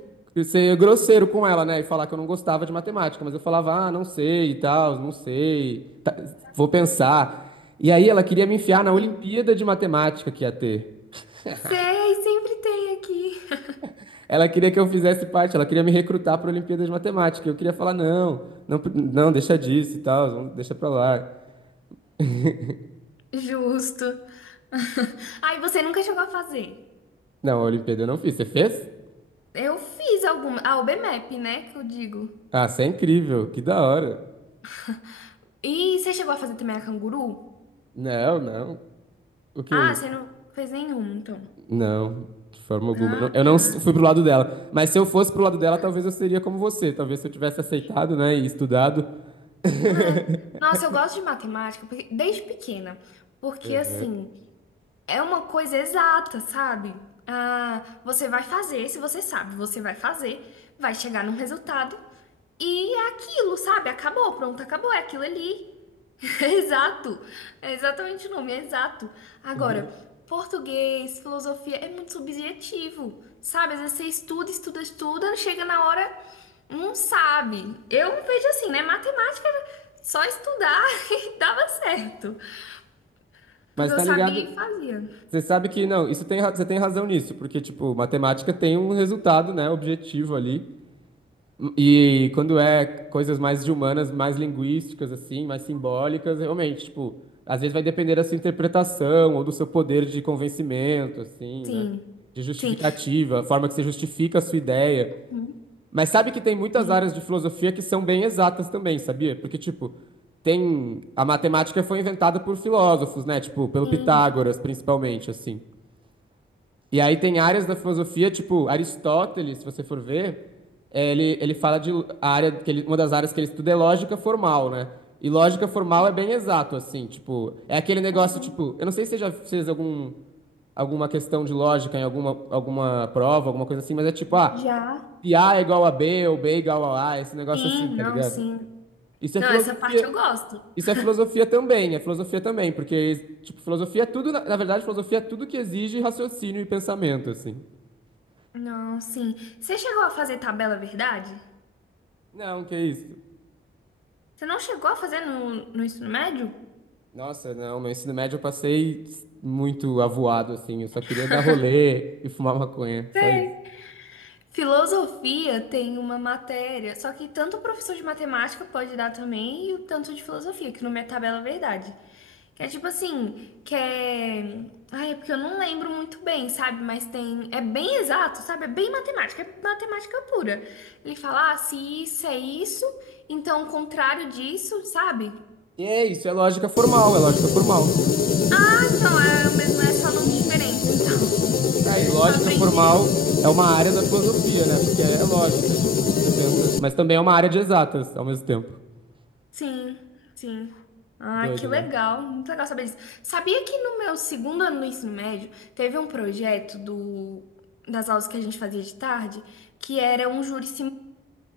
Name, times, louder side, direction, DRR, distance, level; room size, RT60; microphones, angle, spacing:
voice 1, 0.4-5.8 6.1-7.4 7.8-10.8 11.1-11.7 14.1-18.4 18.7-21.2 22.2-22.7 27.4-28.7 32.5-34.2 38.0-38.8 39.6-39.9 41.7-42.3 42.7-49.0 49.6-50.4 53.6-54.1 69.6-69.8 83.8-84.4 85.3-90.6 91.6-97.1 97.5-101.8 102.4-105.1 105.9-109.9 110.5-115.6 116.9-119.6 119.9-120.4 120.9-124.9 125.2-130.1 130.8-134.5 135.2-138.3 139.2-140.0 140.8-143.2 143.7-147.6 152.4-153.0 157.1-159.0 159.4-162.0 162.4-163.4 185.8-187.9 191.9-193.1 193.4-198.6 201.4-201.8, right 3 dB, 25° right, 15 dB, 0.4 m, -22 dB
voice 2, 11.7-13.8 23.3-26.7 29.5-32.3 34.6-35.3 35.6-37.4 39.7-40.3 40.6-41.5 42.9-43.7 49.9-50.2 50.6-53.0 53.4-54.3 55.1-62.0 62.6-65.6 66.2-69.9 70.3-73.2 73.4-79.8 80.1-82.8 83.8-85.2 101.6-102.1 102.6-103.0 105.3-105.6 106.8-107.0 113.8-114.2 126.0-126.1 128.1-128.5 134.3-135.0 137.5-138.7 139.4-141.1 148.5-151.4 154.4-156.6 161.0-161.6 163.1-182.9 183.3-185.4 188.5-191.4 191.9-193.1 199.6-200.0 200.4-200.7 201.2-207.4 207.9-210.9, left 7 dB, 80° left, 14 dB, 0.7 m, -26 dB
sound 1, 186.8-196.8, left 7 dB, 45° left, 0.4 m, -21 dB
20.0 x 8.3 x 6.7 m, 1.1 s
wide cardioid pair, 175°, 21 cm